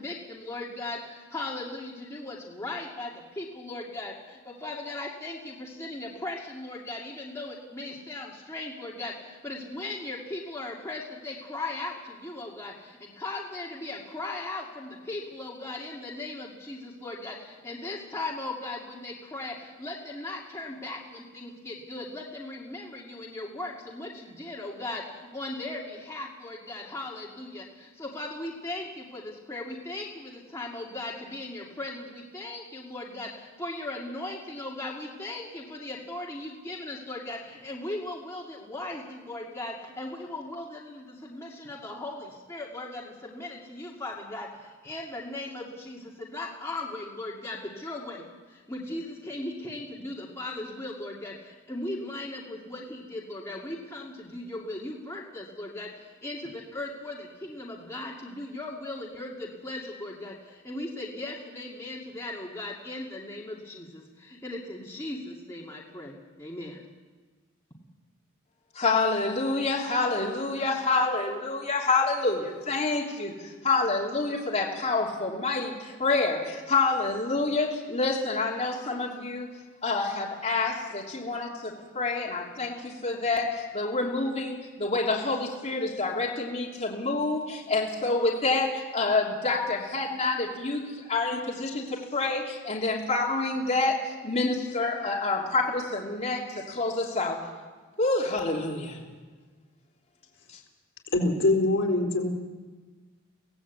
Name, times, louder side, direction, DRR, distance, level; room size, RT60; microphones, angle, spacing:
voice 1, 0.0-66.8, left 2 dB, 15° left, -3 dB, 2.3 m, -38 dB
voice 2, 68.7-79.5 79.8-97.4 98.0-99.0, left 3 dB, 30° left, -3 dB, 3.0 m, -27 dB
voice 3, 101.1-102.3, left 2 dB, 60° left, 1 dB, 4.2 m, -23 dB
24.0 x 16.5 x 8.3 m, 1.4 s
head